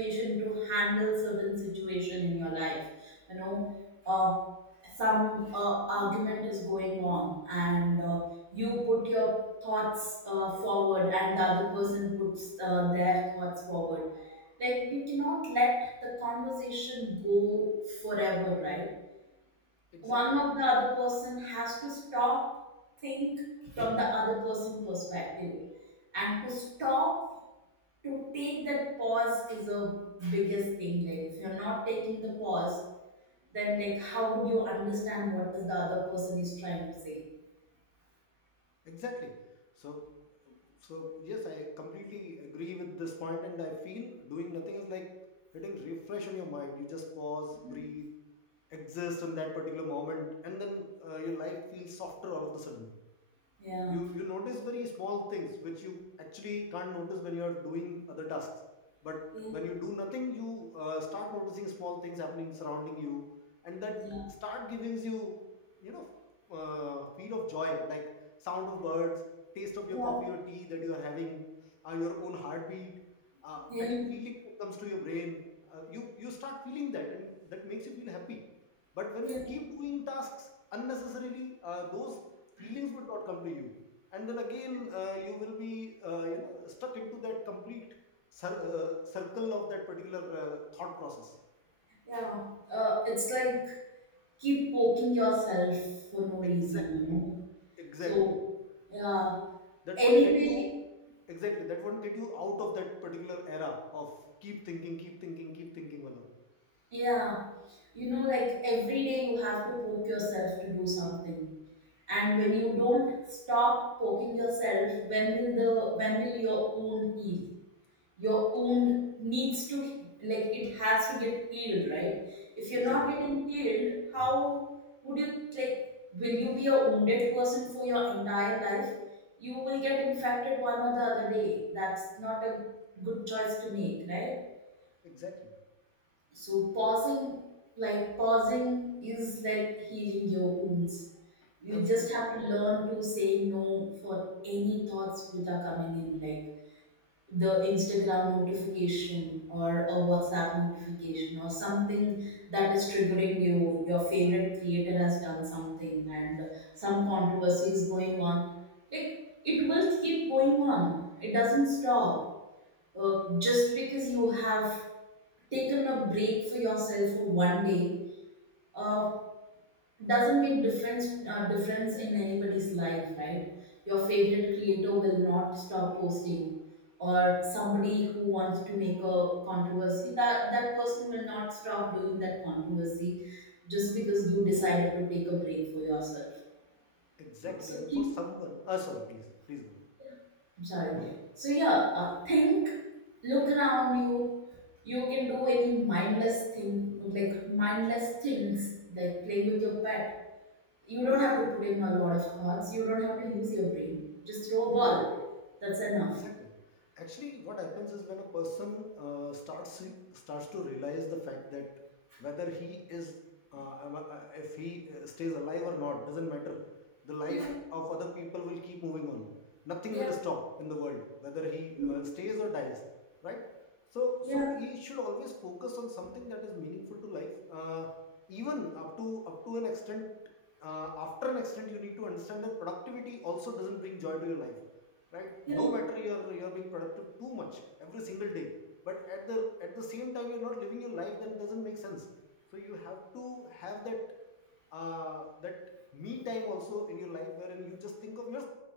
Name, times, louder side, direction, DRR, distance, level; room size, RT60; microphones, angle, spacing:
voice 1, 0.0-3.7 4.0-4.5 4.8-8.3 8.5-14.3 14.6-18.9 20.0-22.5 23.0-23.4 23.7-25.7 26.1-27.2 28.0-32.8 33.5-37.2 47.6-47.8 53.6-54.0 59.3-59.5 64.0-64.2 69.9-70.2 73.7-74.1 79.3-79.5 82.6-82.7 92.1-93.8 94.4-97.4 98.1-98.3 98.9-99.4 100.0-100.6 106.9-111.5 112.1-117.4 118.2-119.9 120.2-124.6 125.0-125.8 126.1-128.9 129.4-132.7 133.0-134.4 136.3-137.4 137.8-141.0 141.6-146.4 147.3-158.4 158.9-159.1 159.4-162.3 162.9-164.8 165.5-168.0 168.7-169.2 170.0-173.5 173.9-176.5 177.0-186.3 187.4-188.1 190.1-190.2 190.6-192.7 193.2-194.4 194.8-200.1 200.8-205.3 205.6-206.2 217.3-217.5 219.9-220.1 221.8-221.9 224.3-224.4 235.5-235.7, left 1 dB, 30° right, -6 dB, 1.1 m, -30 dB
voice 2, 38.9-39.3 39.8-40.0 40.5-40.6 40.8-45.0 45.5-48.1 48.7-52.9 53.9-58.5 59.0-63.2 63.6-64.0 64.4-65.3 65.8-66.1 66.5-68.1 68.4-69.2 69.5-71.4 71.8-72.9 73.4-78.4 78.9-82.2 82.6-83.7 84.1-87.9 88.3-91.3 96.4-97.2 97.8-98.4 99.8-100.6 101.3-106.2 122.7-123.0 135.0-135.5 141.7-142.2 187.2-189.8 206.2-206.5 207.0-211.7 212.2-213.1 213.5-216.6 217.0-217.5 217.7-219.3 219.6-222.8 223.2-223.4 223.9-227.9 228.3-230.1 230.6-234.5 235.1-238.5 238.8-242.1 242.5-244.0 244.7-245.6 245.9-248.4, left 3 dB, 80° left, 2 dB, 0.7 m, -38 dB
4.1 x 2.3 x 4.2 m, 1.0 s
omnidirectional pair, 2.2 m